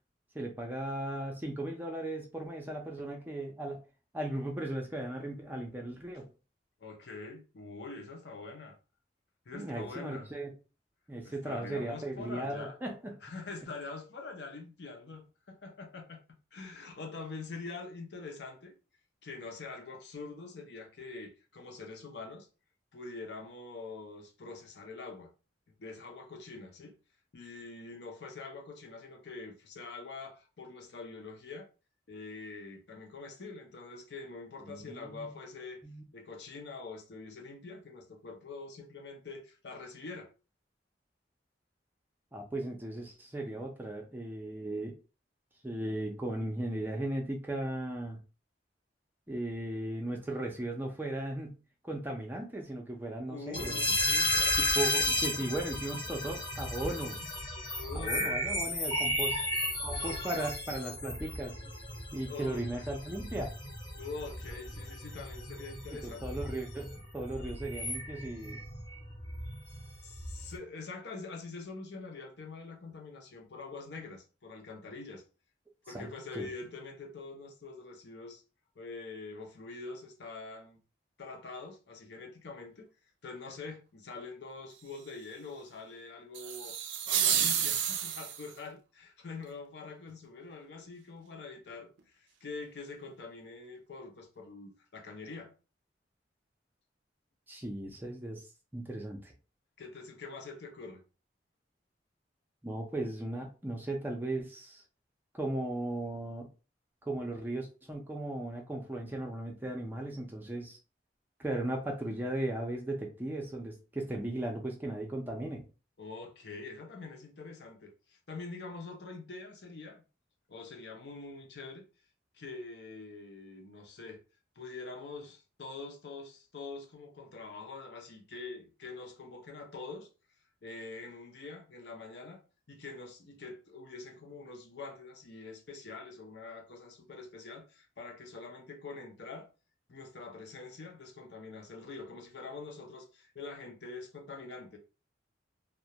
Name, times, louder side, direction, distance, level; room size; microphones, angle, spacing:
voice 1, 0.3-3.8 4.1-6.3 9.5-10.5 11.1-13.1 34.7-35.4 35.8-36.0 42.3-45.0 45.6-48.2 49.3-53.8 54.6-57.2 57.9-59.4 59.8-61.6 62.1-63.5 65.9-68.6 75.9-76.1 76.4-76.5 97.5-98.4 98.7-99.3 102.6-104.8 105.3-106.5 107.1-110.8 111.4-115.6, right 1 dB, 10° right, 0.4 m, -37 dB
voice 2, 6.8-8.8 9.5-10.3 11.2-12.8 13.2-16.2 16.5-18.8 19.2-22.5 22.9-25.3 25.8-27.0 27.3-31.7 32.1-35.8 36.1-40.3 53.3-54.6 57.8-58.6 60.0-60.4 62.3-62.7 64.0-66.4 70.0-75.3 75.8-78.4 78.8-80.8 81.2-82.9 83.2-95.5 99.8-101.0 116.0-120.0 120.5-121.9 122.3-124.2 124.6-130.1 130.6-132.4 132.7-139.5 139.9-144.8, left 3 dB, 65° left, 0.5 m, -45 dB
sound 1, 53.5-70.6, left 1 dB, 25° left, 0.7 m, -34 dB
sound 2, 86.3-88.5, right 8 dB, 80° right, 0.4 m, -30 dB
2.3 x 2.1 x 2.8 m
head